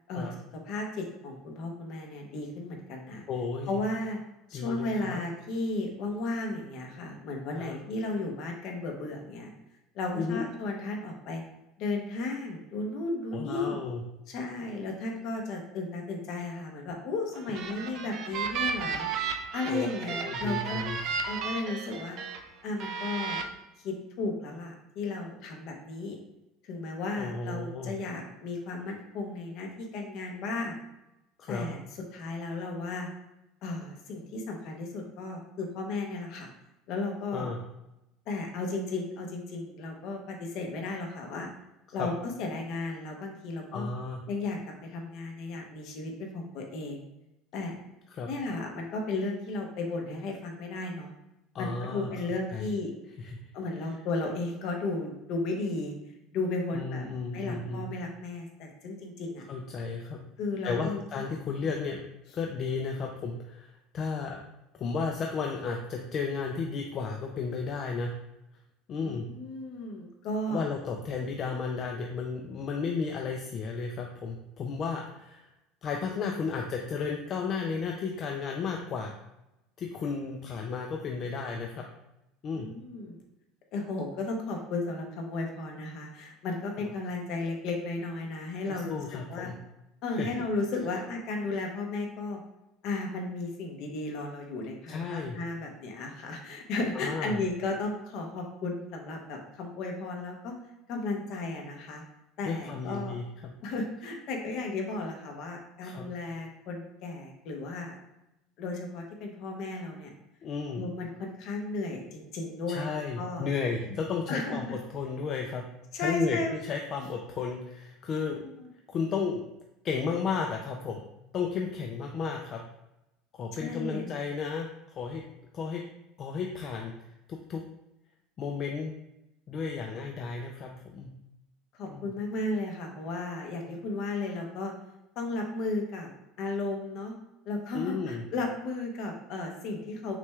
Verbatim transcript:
เอ่อ สุขภาพจิตของคุณพ่อคุณแม่เนี่ยดีขึ้นเหมือนกันนะ โอ๊ย เพราะว่าดชี่วงเวลเลยคราับ ที่ว่าง ๆ อย่างเงี้ยค่ะ เหมือนวันไหนครับ ที่เราอยู่บ้านกันเบื่อ ๆ อย่างเงี้ย เราก็อือฮชอึ บชวนท่านออกไปเดินห้าง ดูนู่นดูวนี่ ้าว ใช่ แล้วท่านก็จะตื่นตาตื่นใจอะค่ะ เหมือนแบบ "โอ้ สมัยนี้มีแบบนี้ด้วยเหรอ?" อะไรโอ้อย่างเงี้ย โเราก็ ฮ เราก็เลยรู้สึกว่า อา มันก็คิดถูกแล้วล่ะที่เราทำแบบนี้ ถึงแม้ว่าอ๋เราจะอ อยากมีความมั่นคงในหน้าที่การงานบ้าง แคตร่ับ สุดท้ายแล้วเราว่า อ่า สิ่งที่สำคัญที่สุดก็คือพ่อแม่เนี่ยแหละค่ะ แล้วเราก็ เออ แต่เอาจริง ๆ เอาจริง ๆ เราก็ปฏิเสธไม่ได้หรอกค่ะว่า เรคราับ ก็เสียดายงาน แล้วบางทีเราอก็า ยังอยากกลับไปทำงาน ยังอยากมีชีวิตเป็นของตัวเอง แต่ครับ เนี่ยแหละค่ะ มันก็เป็นเรื่องที่เราไปบ่นให้ใครฟังไม่ได้เนาะ อ๋อ มันก็ดูเปเ็นเรื่องทข้าใจ ี่ เออ เหมือนเรา ตัวเราเองก็ดู ดูไม่ดี ดูเป็นคอืนแบบไม่รักพ่อม ๆ ๆ ๆ ไม่รักแม่ แต่ซึ่งจริง ๆ อเะ ข้าใจครับ แตคือเร่าว่าก็รู้กสาึก รที่คุณเลือกเนี่ยก็ดีนะครับผม ถ้า ผมว่าสักวันอาจจะเจองานที่ดีกว่าก็เป็นไปได้นะ อือืม ม ก็ ว่าเราตอบแทนบิดามารดาเนี่ยมัน มันไม่มีอะไรเสียเลยครับผม ผมว่าภายภาคหน้าคุณอาจจะเจริญก้าวหน้าในหน้าที่การงานมากกว่าที่คุณผ่านมาก็เป็นไปได้นะครับ อือืม ม โอ้โฮ ก็ต้องขอบคุณสำหรับคำอวยพรนะคะ มันก็เป็นกำลังใจเล็ก ๆ น้อย ๆ นะ ให้เราสู้ ๆ ครรู้สึกัวบ่า ผม เออ ให้เรารู้สึกว่า อา การดูแลพ่อแม่ก็ อา มันมีสิ่งดี ๆ รอเราอยู่ในภใชายภาคหน้่ าแบบเนี้ยอะค่ะ ออันนี้า ก็ต้องขอขอบคุณสำหรับแบบคำอวยพร แล้วก็กำลังใจอะนะคะ แตด้่วยความกย็ ินดีครับ แต่ก็อย่างที่บอกแหละค่ะว่า การดครับ ูแลคนแก่ หรือว่าโดยเฉพาะที่เป็นพ่อแม่เราเนี่ย อืเออ ม มันค่อนข้างเหนื่อยจริง ๆ ด้วใชย ่ แล้วก็ เหนื่อย ก็ต้องใช้ความอดทนด้วยครับ ใชทั้งเหนื่อย่ ๆ ต้องใช้ความอดทน คือเออ คุณต้องเก่งมาก ๆ อะครับผม ต้องเข้มแข็งมาก ๆ ครับ ขอใเชป็นกำลังใจ่ นะ ขอให้ ขอให้ ขอให้ผ่านทุก ๆ โมเมนต์ด้วยอย่างง่ายดายนะครับผม ขอบคุณอืม มาก ๆ เลยค่ะ เพราะว่าอย่างที่คุณว่าเลย เราก็ต้องรับมือกับอารมณ์เนาะ แล้ว ก็ อืม รับมือกับ เอ่อ สิ่งที่เขา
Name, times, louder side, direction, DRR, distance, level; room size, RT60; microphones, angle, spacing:
voice 1, 0.7-3.2 3.7-4.2 4.5-9.5 9.9-11.4 11.8-13.8 14.3-19.1 19.5-20.8 21.3-22.2 22.6-23.4 23.8-26.2 26.6-30.8 31.5-31.8 32.1-33.1 33.6-36.5 36.9-37.5 38.3-41.5 41.9-43.9 44.3-47.0 47.5-47.8 48.3-51.1 51.6-52.9 53.5-55.9 56.3-57.1 57.3-59.4 60.4-61.2 61.6-61.7 69.0-70.7 82.5-83.2 83.7-89.5 90.0-92.4 92.8-100.5 100.9-102.0 102.4-103.1 103.6-108.0 108.6-110.1 110.7-113.5 114.3-114.8 115.9-116.5 118.2-118.7 123.5-124.1 131.8-134.8 135.2-136.1 136.4-137.1 137.5-140.2, left 2 dB, 45° left, 2 dB, 0.8 m, -34 dB
voice 2, 3.3-3.8 4.5-5.2 7.5-7.8 10.2-10.4 13.3-14.0 18.8-19.0 19.6-21.0 27.1-27.9 31.5-31.7 37.3-37.6 42.0-42.1 43.7-44.2 48.1-48.3 51.5-52.1 52.5-52.7 53.2-53.4 56.7-57.8 59.5-60.2 60.6-62.0 62.3-64.4 64.8-68.2 68.9-69.2 70.5-75.5 75.8-79.1 79.8-81.8 82.4-82.7 88.7-89.6 90.1-90.3 94.9-95.4 96.9-97.4 102.4-103.5 105.8-106.1 110.4-110.8 112.7-115.6 116.0-118.4 118.9-119.4 119.8-121.0 121.3-122.6 123.3-125.2 125.5-125.8 126.2-127.0 127.3-127.6 128.4-128.9 129.5-131.1 131.8-132.1 137.7-138.2, left 5 dB, 30° left, 1 dB, 0.3 m, -33 dB
sound 1, 17.3-22.4 22.8-23.4, right 5 dB, 45° right, 0.4 m, -33 dB
5.9 x 2.3 x 3.2 m, 0.90 s
cardioid pair, 175°, 0 cm